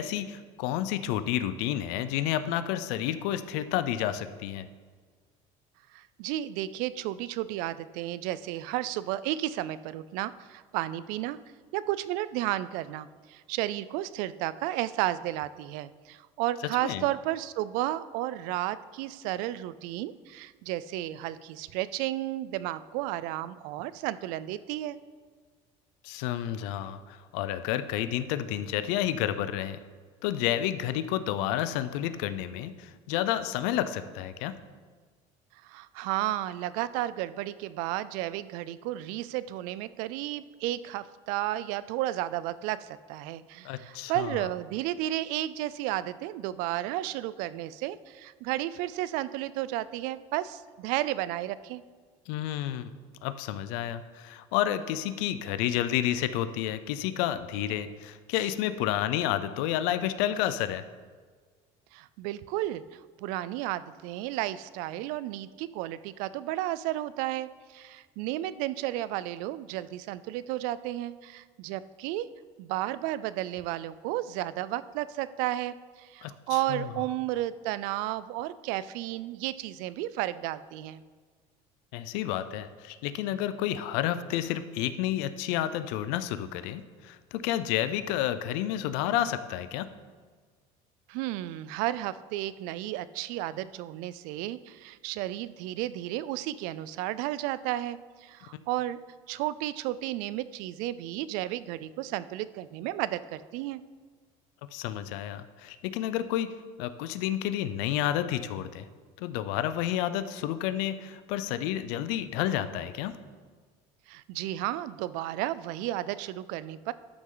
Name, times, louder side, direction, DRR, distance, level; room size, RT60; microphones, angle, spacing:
voice 1, 0.0-4.7 16.8-17.0 26.0-29.8 30.2-34.5 43.6-44.4 52.3-52.9 53.2-60.8 76.2-76.3 76.7-76.9 81.9-89.9 104.7-106.5 106.8-108.9 109.2-113.1, left 12 dB, 80° left, 12 dB, 0.5 m, -30 dB
voice 2, 5.9-11.4 11.7-25.0 35.5-51.8 61.9-72.3 72.6-81.0 91.1-99.0 99.3-103.8 114.1-116.9, right 14 dB, 75° right, 16 dB, 0.4 m, -33 dB
12.0 x 6.2 x 3.9 m, 1.5 s
cardioid pair, 145°, 14 cm